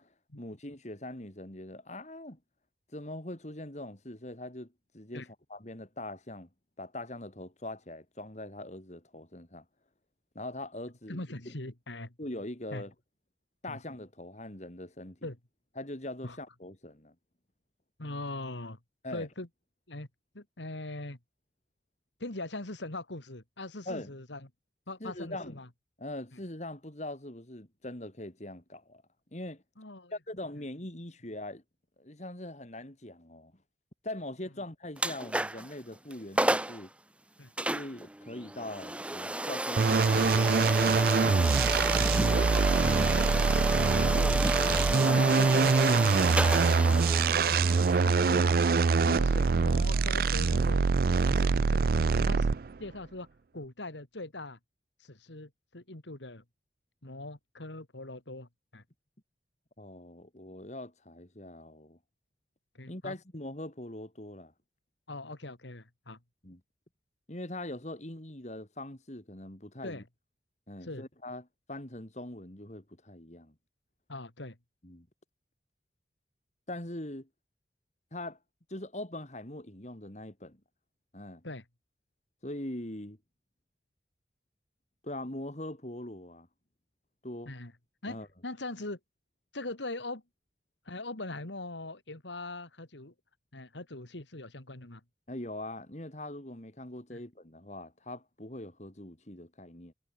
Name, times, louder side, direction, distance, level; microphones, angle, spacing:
voice 1, 0.0-2.4 2.9-6.5 6.8-9.6 10.3-11.5 12.2-12.9 13.6-15.3 15.8-17.1 19.0-19.3 23.8-24.1 25.0-25.6 26.0-29.0 29.3-29.6 30.1-31.6 32.0-33.5 34.0-36.9 37.7-42.1 44.1-44.9 59.8-62.0 62.9-64.5 66.4-66.6 67.3-70.0 70.7-73.5 74.8-75.1 76.7-77.3 78.1-78.4 78.7-80.6 81.1-81.4 82.4-83.2 85.0-86.5 87.2-87.5 88.1-88.3 95.3-99.9, left 1 dB, 40° left, 2.7 m, -42 dB
voice 2, 11.1-12.1 12.7-12.8 13.7-13.8 15.2-15.4 16.2-16.4 18.0-18.8 19.1-19.5 19.9-20.1 20.3-21.2 22.2-24.4 24.9-25.7 29.8-30.1 37.4-37.5 44.6-46.2 47.6-47.8 48.0-48.4 49.0-52.5 52.8-53.3 53.5-54.6 55.0-56.4 57.0-58.8 62.8-63.1 65.1-66.2 69.8-70.0 70.8-71.0 74.1-74.6 81.4-81.6 87.5-87.7 88.0-88.2 88.4-89.0 89.5-90.2 90.9-93.1 93.5-95.0 97.1-97.2, left 2 dB, 85° left, 2.9 m, -41 dB
sound 1, 35.0-35.7 36.1-36.2 36.4-36.8 37.6-50.3, right 1 dB, 5° right, 1.2 m, -31 dB
sound 2, 39.8-52.7, right 4 dB, 50° right, 0.4 m, -24 dB
head